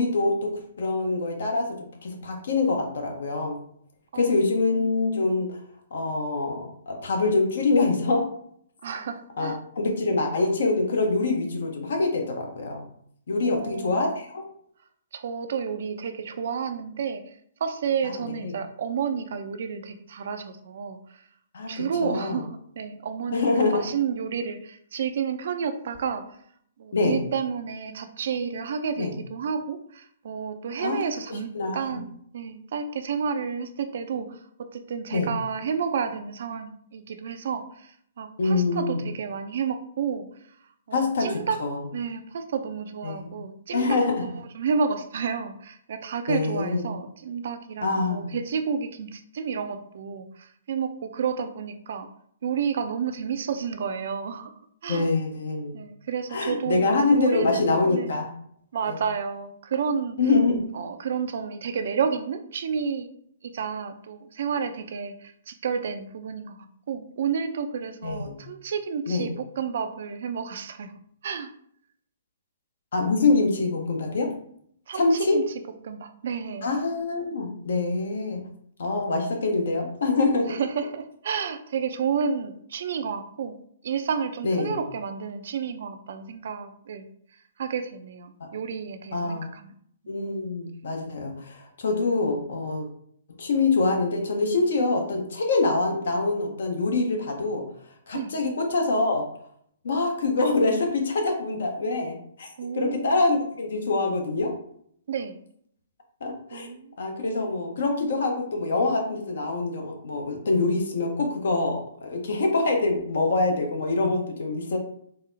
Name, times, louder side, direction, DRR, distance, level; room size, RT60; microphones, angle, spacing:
voice 1, 0.0-3.6 4.1-5.6 5.9-8.3 9.4-12.8 13.3-14.4 18.0-18.5 21.5-22.4 23.3-23.8 26.9-27.2 29.0-29.1 30.8-32.0 35.1-35.3 38.4-39.0 40.9-41.8 43.0-43.3 43.7-44.3 46.3-46.8 47.8-48.3 54.9-55.7 56.3-58.3 58.9-59.0 60.2-60.6 68.0-68.4 69.1-69.3 72.9-74.3 74.9-75.4 76.6-78.4 78.8-80.6 84.4-84.8 88.4-88.5 89.1-89.5 90.1-92.9 93.4-97.6 98.1-99.3 99.8-102.5 102.7-104.5 106.2-106.7 107.0-114.8, left 3 dB, 70° left, 3 dB, 0.7 m, -25 dB
voice 2, 8.8-9.6 13.4-14.0 15.1-17.2 17.6-21.0 21.7-26.4 26.8-40.3 40.9-41.6 41.9-44.0 44.5-52.1 52.4-54.5 54.8-55.1 55.7-56.9 57.2-58.1 58.7-60.2 60.7-63.1 63.4-70.9 71.2-71.5 74.9-75.4 75.8-76.7 80.5-83.6 83.8-87.1 87.6-89.7 98.1-98.3 102.6-103.1 105.1-105.4 106.5-107.0 107.4-107.5, right 6 dB, 60° right, 8 dB, 0.3 m, -31 dB
3.8 x 2.0 x 2.6 m, 0.66 s
hypercardioid pair, 125°, 0 cm